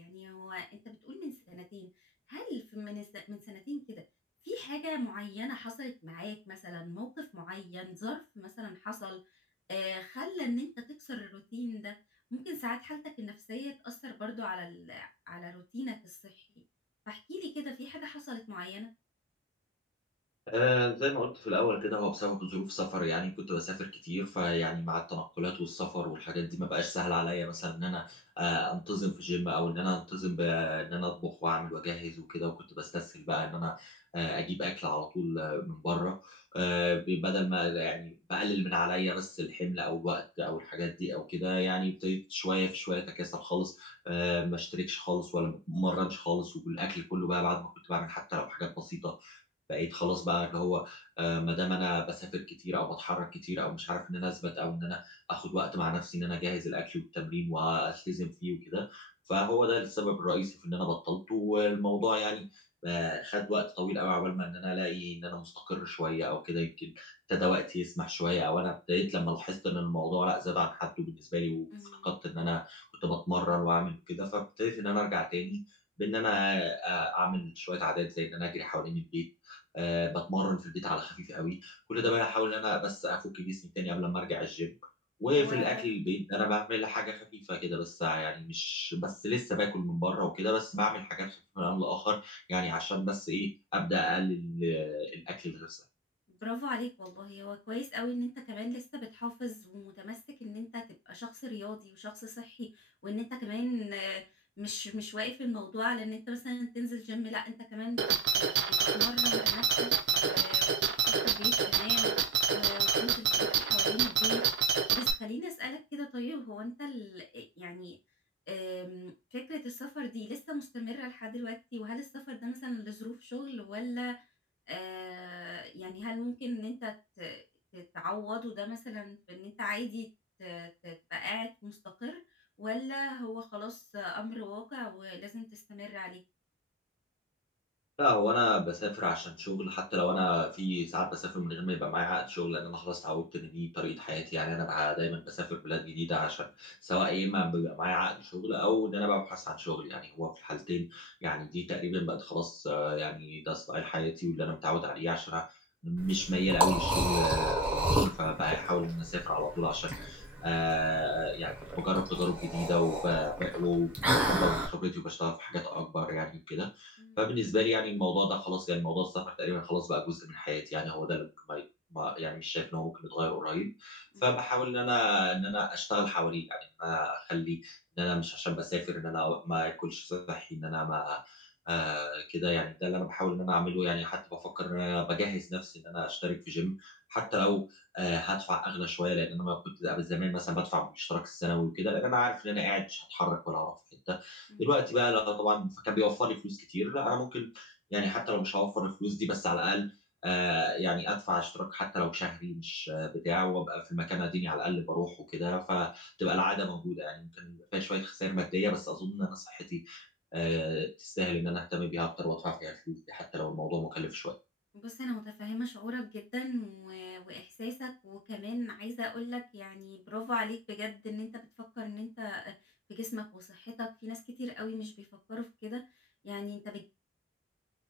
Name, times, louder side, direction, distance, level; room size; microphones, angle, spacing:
voice 1, 0.0-1.9 2.3-4.0 4.4-9.2 9.7-10.7 11.0-11.9 12.3-16.4 17.1-18.9 71.7-72.1 85.4-85.9 96.3-104.2 104.6-112.1 112.5-114.4 114.9-118.0 118.5-124.2 124.7-127.4 127.7-130.1 130.4-132.2 132.6-136.2 167.0-167.2 174.1-174.3 194.5-194.7 214.7-221.4 221.8-222.5 222.9-225.8 226.2-226.8, left 2 dB, 65° left, 1.1 m, -39 dB
voice 2, 20.5-49.4 49.7-62.4 62.8-71.7 72.0-75.6 76.0-84.7 85.2-95.8 138.0-155.5 155.8-171.6 171.9-187.6 187.9-193.7 194.1-199.9 200.2-210.0 210.3-214.3, left 2 dB, 30° left, 0.9 m, -32 dB
sound 1, 108.0-115.1, right 6 dB, 65° right, 0.5 m, -28 dB
Liquid, 156.0-164.7, right 1 dB, 10° right, 0.6 m, -31 dB
3.9 x 2.2 x 2.8 m
head